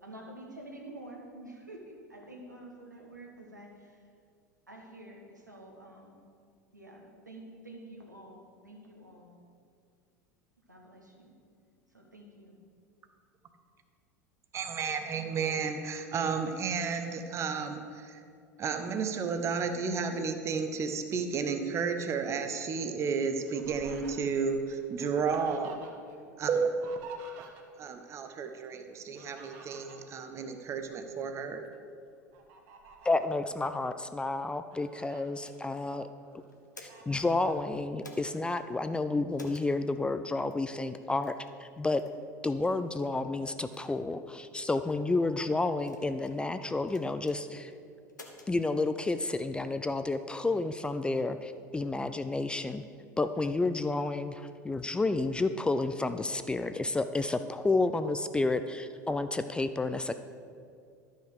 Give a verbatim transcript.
I'm not gonna be timid anymore. I thank God for that word because I I hear it. So um yeah, thank thank you all. Thank you all. God bless you. So thank you. Amen. Amen. Um, and um, uh, Minister LaDonna, do you have anything to speak and encourage her as she is beginning to draw um, um, out her dreams? Do you have anything, um, an encouragement for her? That makes my heart smile because uh, drawing is not, I know we, when we hear the word draw, we think art, but the word draw means to pull. So when you are drawing in the natural, you know, just, you know, little kids sitting down to draw, they're pulling from their imagination. But when you're drawing your dreams, you're pulling from the spirit. It's a, it's a pull on the spirit onto paper, and it's a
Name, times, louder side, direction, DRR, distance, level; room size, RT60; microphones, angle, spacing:
voice 1, 0.0-4.1 4.7-6.2 6.7-9.4 10.7-11.3 11.9-12.6, right 1 dB, 90° right, -1 dB, 1.5 m, -48 dB
voice 2, 14.5-18.2 18.6-25.8 26.4-27.2 27.8-31.6, right 5 dB, 30° right, 7 dB, 0.7 m, -32 dB
Fowl, 22.9-26.2 26.5-28.0 28.9-31.0 31.5-31.7 32.3-33.4 34.0-34.1 34.4-35.2 35.8-36.4 36.9-37.6, right 4 dB, 55° right, 1.2 m, -53 dB
voice 3, 33.0-36.1 36.3-36.4 36.8-42.0 42.4-47.7 48.5-52.8 53.2-60.1, left 3 dB, 10° left, 10 dB, 0.3 m, -30 dB
sound 1, 35.4-35.9 36.5-37.3 38.0-38.4 39.3-39.7 40.5-40.6 41.2-41.4 42.0-42.2 42.8-42.9 43.5-43.8 44.6-45.0 45.8-46.4 46.9-47.4 48.1-48.5, left 1 dB, 90° left, 0.9 m, -51 dB
12.0 x 5.6 x 4.8 m, 2.2 s
figure-of-eight pair, 80°, 9 cm